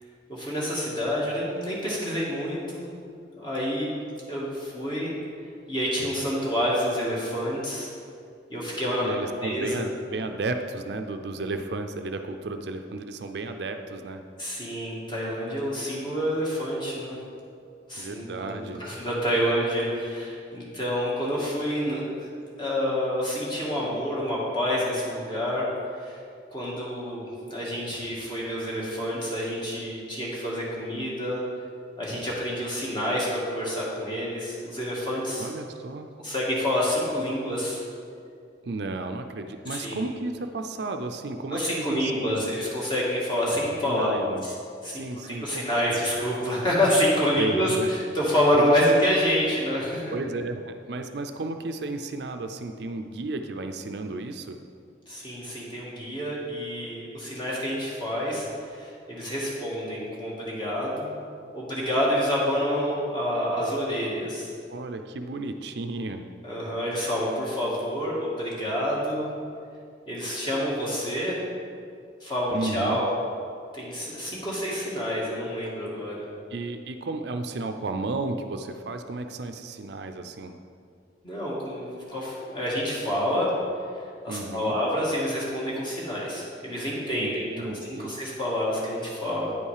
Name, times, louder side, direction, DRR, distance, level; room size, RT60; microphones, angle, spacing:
voice 1, 0.3-2.9 3.4-3.9 4.3-5.1 5.7-7.9 8.5-9.2 9.4-9.9 14.4-17.2 17.9-22.3 22.6-25.7 26.0-26.2 26.5-31.4 32.0-35.5 36.2-37.8 39.7-40.1 41.5-44.1 44.4-44.6 44.8-50.1 55.1-58.5 58.7-61.1 61.5-64.5 66.4-69.3 70.1-71.4 72.2-73.1 73.7-76.2 81.2-83.5 84.2-89.5, equal, 25° left, -5 dB, 1.9 m, -28 dB
voice 2, 8.8-14.2 18.0-18.8 35.4-36.1 38.6-42.5 43.8-44.5 44.9-45.7 47.3-47.9 48.5-48.7 50.1-54.6 64.7-66.2 72.5-73.0 76.5-80.6 84.3-84.8 87.2-88.1, right 2 dB, 65° right, 7 dB, 0.5 m, -33 dB
9.4 x 5.4 x 4.9 m, 2.3 s
head